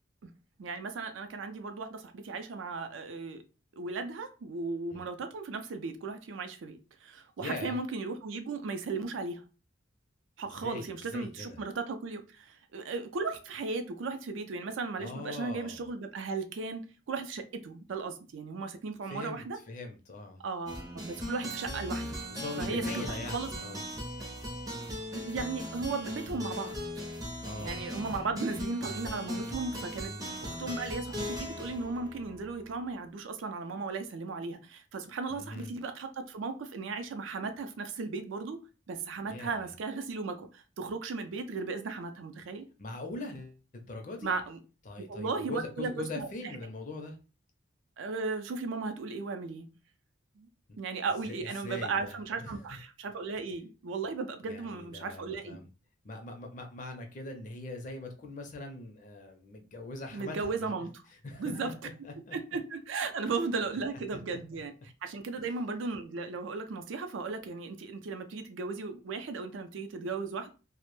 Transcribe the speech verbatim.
يعني مثلًا أنا كان عندي برضه واحدة صاحبتي عايشة مع آآ ولادها ومراتاتهم في نفس البيت، كل واحد فيهم عايش في بيت، وحرفيًا ياه! ممكن يروحوا وييجوا ما يسلموش عليها. ح خالص، هي إزاي، مش لازم إزاي تشوف كده؟ مراتاتها كل يوم. آآ كل واحد في حياته، كل واحد في بيته، يعني مثلًا معلش ما ابقاش أنا جاية من آه. الشغل بابقى هلكان، كل واحد في شقته، ده القصد، يعني هُم ساكنين في عمارة فهمت، واحدة فهمت آه. آه، بس كل واحد في شقة لوحده، شغل فهي العيلة سكتهم يعني، خالص. آه. يعني هو بيتهم مع بعض، يعني آه. هُم مع بعض نازلين طالعين على مامتهم، فكانت أختهم بقى اللي هي صاحبتي دي بتقول لي إن هُم ممكن ينزلوا يطلعوا ما يعدّوش أصلًا على ماما ولا يسلموا عليها، فسبحان الله صاحبتي دي اهم. بقى اتحطت في موقف إن هي عايشة مع حماتها في نفس البيت برضه، بس حماتها ياه! ماسكاها غسيل ومكوى، ما تخرجش من البيت غير بإذن حماتها، متخيل؟ معقولة للدرجة دي! مع طي طيب والله وجوزها ولا جوز جوزها جوزها فين من الموضوع ده؟ آآ شوفي ماما هتقول إيه واعملي إيه. إمم، يعني أقول إزاي إيه؟ أنا بابقى إزاي عارفة مش يعني؟ عارفة أنصحها، مش عارفة أقول لها إيه، والله بابقى بجد يعني م مش عارفة أقول لها ده إيه. ما ما ما معنى كده إن هي زي ما تكون مثلًا آآ متجوزة حماتها. متجوزة مامته، بالضبط. أنا بافضل أقول لها كده بجد يعني، عشان كده دايمًا برضه ل لو هاقول لك نصيحة فهاقول لك يعني أنتِ أنتِ لمّا بتيجي تتجوزي واحد أو أنت لمّا بتيجي تتجوز واحدة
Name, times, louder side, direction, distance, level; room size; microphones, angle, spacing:
voice 1, 0.6-3.4 3.8-9.4 10.4-19.6 20.4-22.2 22.6-23.5 25.1-26.7 27.6-30.1 30.4-38.6 38.9-42.7 44.2-44.6 45.1-46.3 48.0-49.7 50.4-50.5 50.8-55.6 60.1-61.0 61.4-61.7 62.3-64.7 65.0-70.5, right 4 dB, 80° right, 0.4 m, -36 dB
voice 2, 7.4-7.8 10.6-11.6 15.0-15.9 19.1-20.4 22.3-23.8 27.4-27.8 35.3-35.7 39.3-39.7 42.8-44.3 44.9-47.2 51.3-52.6 54.4-55.7 56.0-60.8 61.2-61.7 62.0-62.4 63.3-63.4, left 2 dB, 40° left, 0.5 m, -42 dB
sound 1, 20.7-32.9, equal, 20° right, 0.5 m, -38 dB
2.1 x 2.0 x 3.0 m
head